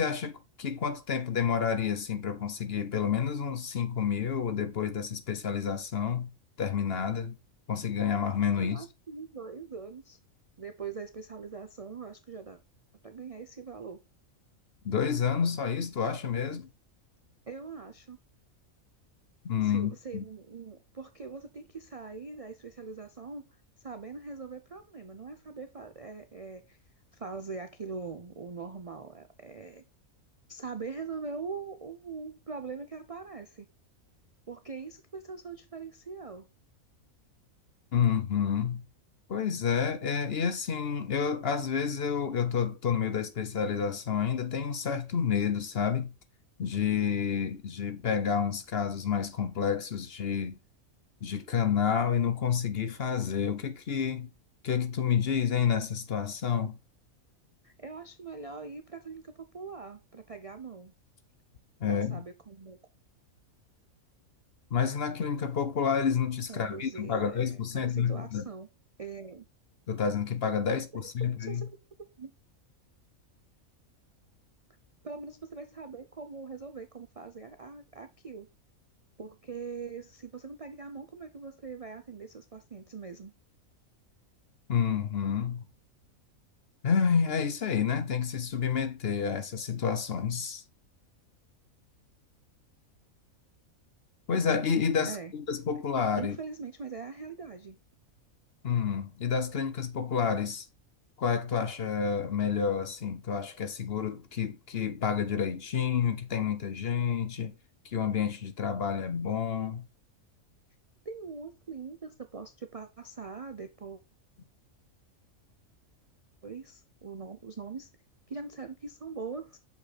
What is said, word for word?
Você acha que quanto tempo demoraria assim para eu conseguir pelo menos uns cinco mil depois dessa especialização terminada? Conseguir ganhar mais ou menos Eu acho isso? que uns dois anos depois da especialização, eu acho que já dá para ganhar esse valor. Dois anos só isso, tu acha mesmo? Eu acho. Se Hum, você, porque você tem que sair da especialização sabendo resolver problema, não é saber fa- é, é, fazer aquilo o normal, é, é saber resolver o, o, o problema que aparece. Porque é isso que vai ser o seu diferencial. uhum. Pois é, é, e assim, eu às vezes eu, eu tô, tô no meio da especialização ainda, tenho um certo medo, sabe? De, de pegar uns casos mais complexos de, de canal e não conseguir fazer. O que que, o que que tu me diz aí nessa situação? Eu acho melhor ir para a clínica popular, para pegar a mão, para É, saber como mas na clínica popular eles não te escravizam, conduzir paga dez por é, cada cento, né? situação. É, Tu tá dizendo que paga dez por cento se você, aí? pelo menos você vai saber como resolver, como fazer a- a- aquilo. Porque se você não pegar a mão, como é que você vai atender seus pacientes mesmo? Uhum. É, é isso aí, né? Tem que se submeter a essas situações. Pois é, e, e das É, clínicas populares? infelizmente, mas é a realidade. Hum, e das clínicas populares, qual é que tu acha melhor, assim? Tu acha que é seguro, que, que paga direitinho, que tem muita gente, que o ambiente de trabalho é bom? Tem umas clínicas que eu posso te passar depois o nom- os nomes, que já me disseram que são boas,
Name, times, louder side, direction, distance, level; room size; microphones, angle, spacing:
voice 1, 0.0-6.3 6.6-7.4 7.7-8.8 14.8-16.7 19.4-20.2 37.9-38.9 39.3-46.1 46.6-50.6 51.2-54.3 54.6-56.8 61.8-62.2 64.7-68.5 69.9-71.7 84.7-85.6 86.8-90.6 94.3-96.4 98.6-100.6 101.2-107.5 107.8-109.9, left 7 dB, 50° left, 0.9 m, -29 dB
voice 2, 8.6-10.2 10.6-12.6 13.0-14.0 17.5-18.2 19.6-26.8 27.1-29.8 30.5-33.7 34.5-36.5 57.6-60.9 61.8-62.8 66.5-68.7 69.0-69.4 71.0-71.1 71.4-71.7 72.0-72.3 75.0-78.5 79.2-83.3 95.0-95.3 96.2-97.8 111.0-114.0 116.4-117.9 118.3-119.6, right 4 dB, 45° right, 0.4 m, -42 dB
6.6 x 5.3 x 4.1 m
omnidirectional pair, 1.5 m